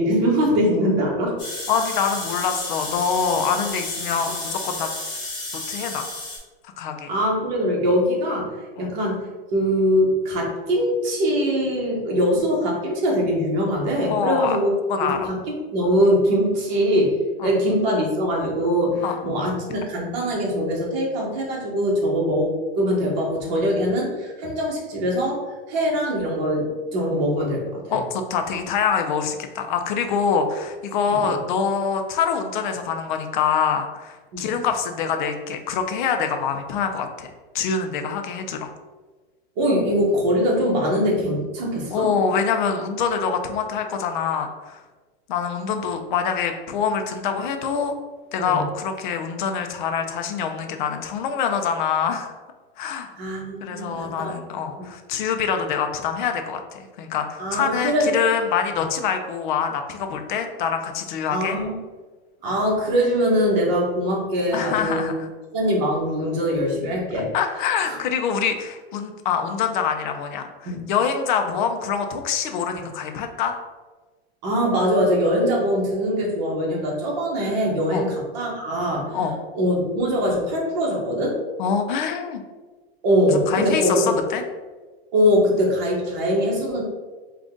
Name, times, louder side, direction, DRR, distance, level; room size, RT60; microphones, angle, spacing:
voice 1, 0.0-1.4 7.1-14.7 15.0-28.0 31.1-31.3 34.3-34.5 39.6-42.1 48.4-48.6 53.2-54.3 54.8-54.9 57.4-58.2 61.3-61.8 62.4-65.1 65.5-67.3 67.9-68.0 70.6-70.7 74.4-79.2 79.5-81.4 83.0-84.2 85.1-86.8, equal, 45° right, -3 dB, 1.2 m, -22 dB
sound 1, 1.4-6.4, left 2 dB, 15° left, 1.0 m, -32 dB
voice 2, 1.7-4.9 5.7-6.1 6.8-7.1 8.8-8.9 14.1-14.6 14.9-15.3 17.4-17.5 19.0-19.2 27.9-37.3 37.5-38.7 41.9-44.8 45.3-47.9 48.3-52.3 52.8-53.1 53.6-61.6 64.5-65.3 67.3-73.5 77.9-78.0 79.1-79.4 81.6-82.4 83.3-84.4, left 6 dB, 55° left, 5 dB, 0.5 m, -25 dB
3.8 x 2.4 x 3.6 m, 1.3 s
supercardioid pair, 165°, 30 cm